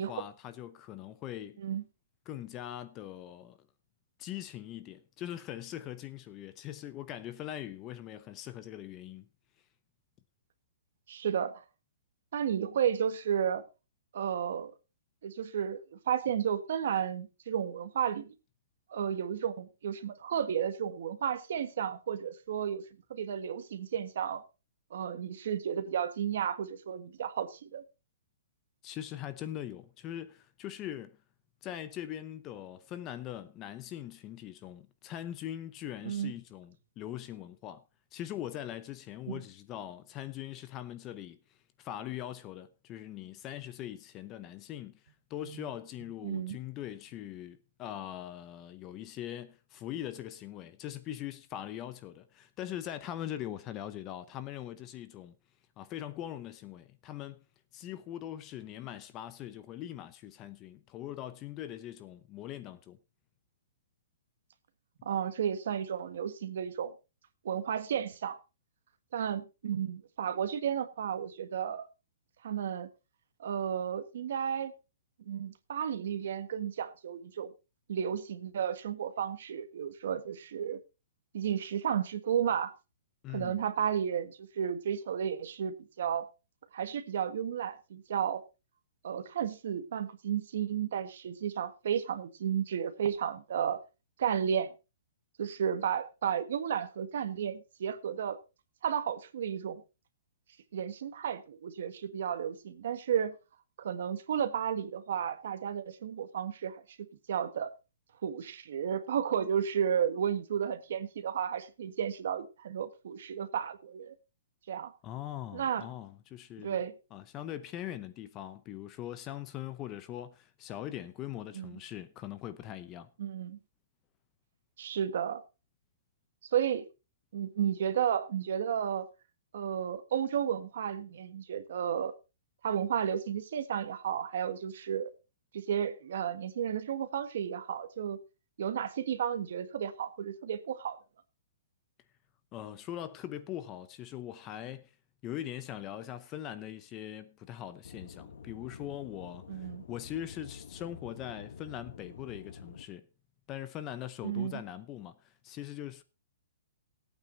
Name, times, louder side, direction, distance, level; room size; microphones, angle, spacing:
voice 1, 0.0-1.6 2.3-3.6 4.2-9.3 28.8-31.2 31.6-37.8 38.1-45.0 45.3-55.3 55.8-57.4 57.7-63.0 83.2-83.6 115.0-116.8 117.1-123.1 142.5-144.9 145.2-153.1 153.5-156.0, left 12 dB, 20° left, 0.6 m, -41 dB
voice 2, 11.1-11.6 12.3-13.6 14.1-14.7 15.2-18.3 18.9-22.8 23.1-24.4 24.9-27.8 36.0-36.3 39.3-39.4 46.2-46.6 65.0-66.9 67.4-68.4 69.1-71.9 72.4-72.9 73.4-74.7 75.3-77.5 77.9-80.8 81.3-82.7 83.3-86.3 86.7-88.4 89.0-93.8 94.2-94.7 95.4-98.4 98.8-99.8 100.7-103.3 103.8-106.8 107.3-107.7 108.2-114.1 114.7-114.9 115.5-115.9 116.6-116.9 121.5-121.7 123.2-123.6 124.8-125.4 126.5-126.8 127.3-129.1 129.5-132.1 132.6-135.1 135.5-138.2 138.6-141.0 149.5-149.8 154.2-154.6, right 8 dB, 50° right, 1.5 m, -33 dB
Aircraft / Engine, 147.8-152.8, left 6 dB, 65° left, 1.3 m, -48 dB
17.5 x 8.9 x 3.9 m
hypercardioid pair, 175°, 0 cm